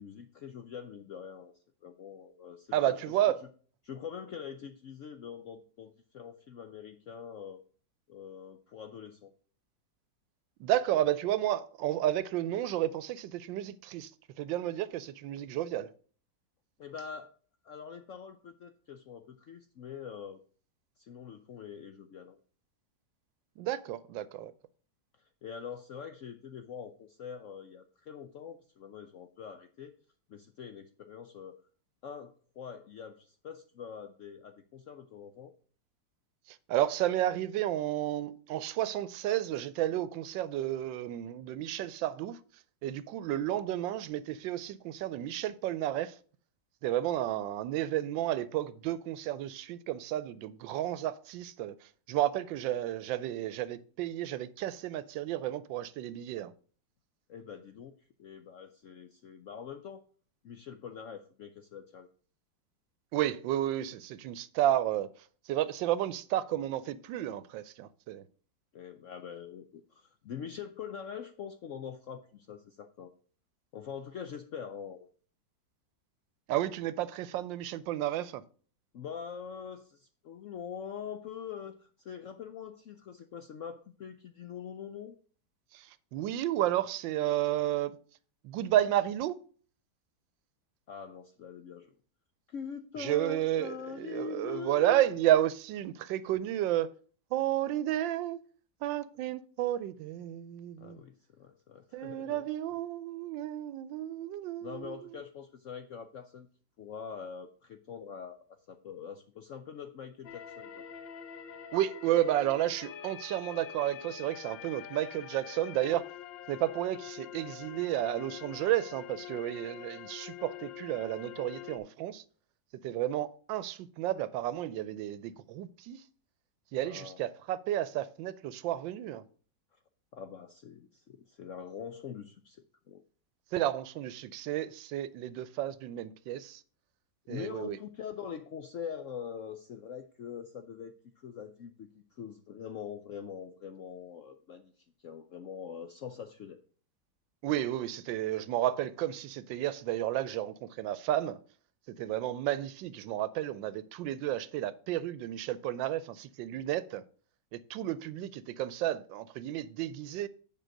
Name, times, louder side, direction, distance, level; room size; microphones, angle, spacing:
voice 1, 0.0-3.0 3.8-7.6 8.1-9.3 16.8-17.4 17.6-20.4 21.0-22.4 25.2-29.9 30.3-31.6 32.0-35.5 57.3-60.0 60.4-62.1 68.7-73.1 73.7-75.1 78.9-85.2 90.9-91.9 92.5-95.2 100.8-102.5 104.6-106.5 106.8-108.4 108.7-110.9 126.8-127.2 129.7-129.8 130.1-133.0 137.3-146.6, left 7 dB, 70° left, 0.7 m, -44 dB
voice 2, 2.7-3.4 10.6-14.1 14.4-15.9 23.6-24.5 36.5-42.4 42.8-46.2 46.8-56.5 63.1-65.1 65.5-68.2 76.5-78.4 85.7-88.0 88.4-89.4 93.0-96.9 97.3-98.4 98.8-101.0 101.9-105.0 111.7-116.1 116.5-122.2 122.8-126.0 126.7-129.2 133.5-136.6 137.3-137.8 147.4-151.4 151.9-157.0 157.5-160.3, right 13 dB, 85° right, 1.3 m, -32 dB
sound 1, 110.2-121.8, left 10 dB, 85° left, 1.5 m, -45 dB
7.6 x 5.0 x 6.4 m
omnidirectional pair, 2.0 m